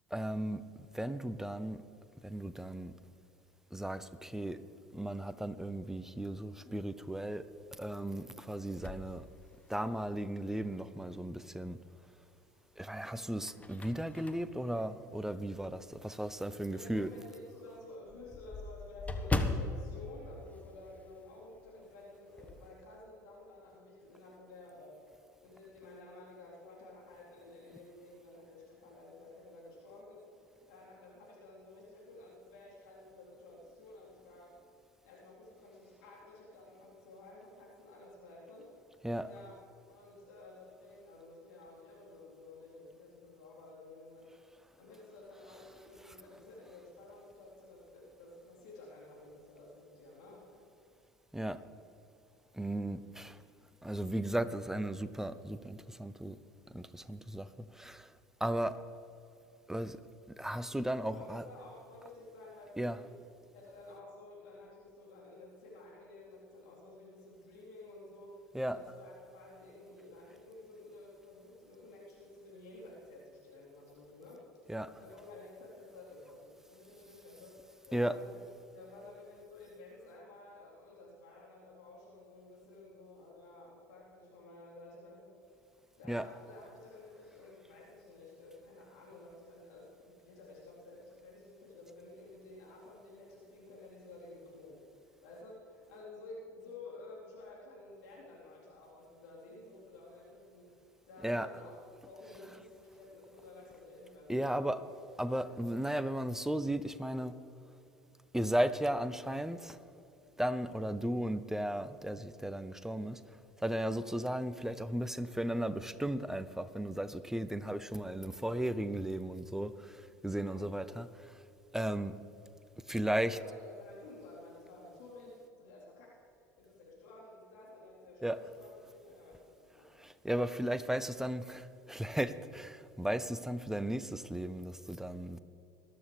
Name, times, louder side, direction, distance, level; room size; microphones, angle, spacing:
voice 1, 0.1-0.6 0.9-1.8 2.2-2.9 3.7-4.6 4.9-9.3 9.7-11.8 12.8-17.1 39.0-39.3 51.3-51.6 52.5-53.4 53.8-56.4 56.7-58.1 58.4-58.8 59.7-60.0 60.4-61.4 62.8-63.0 68.5-68.8 74.7-74.9 77.9-78.2 86.1-86.3 101.2-101.5 104.3-104.8 105.2-107.4 108.3-109.8 110.4-113.2 113.6-121.3 121.7-122.2 122.9-123.4 128.2-128.4 130.0-135.4, right 1 dB, 5° right, 0.7 m, -35 dB
sound 1, 8.8-10.1 10.6-10.7 12.2-12.7 13.2-15.8 16.3-16.4 16.8-16.9 17.2-17.3 17.5-21.3 21.5-21.8 22.1-22.7, left 2 dB, 15° left, 1.2 m, -39 dB
voice 2, 16.7-25.0 25.4-30.2 30.7-34.6 35.0-38.7 39.2-39.6 39.9-44.3 44.8-50.7 61.1-63.1 63.5-74.6 75.0-78.4 78.7-85.4 86.0-100.7 101.1-101.8 102.0-105.7 113.9-114.2 120.4-120.7 123.2-126.2 126.6-129.9, left 2 dB, 65° left, 3.9 m, -52 dB
21.0 x 13.0 x 3.4 m
figure-of-eight pair, 70°, 9 cm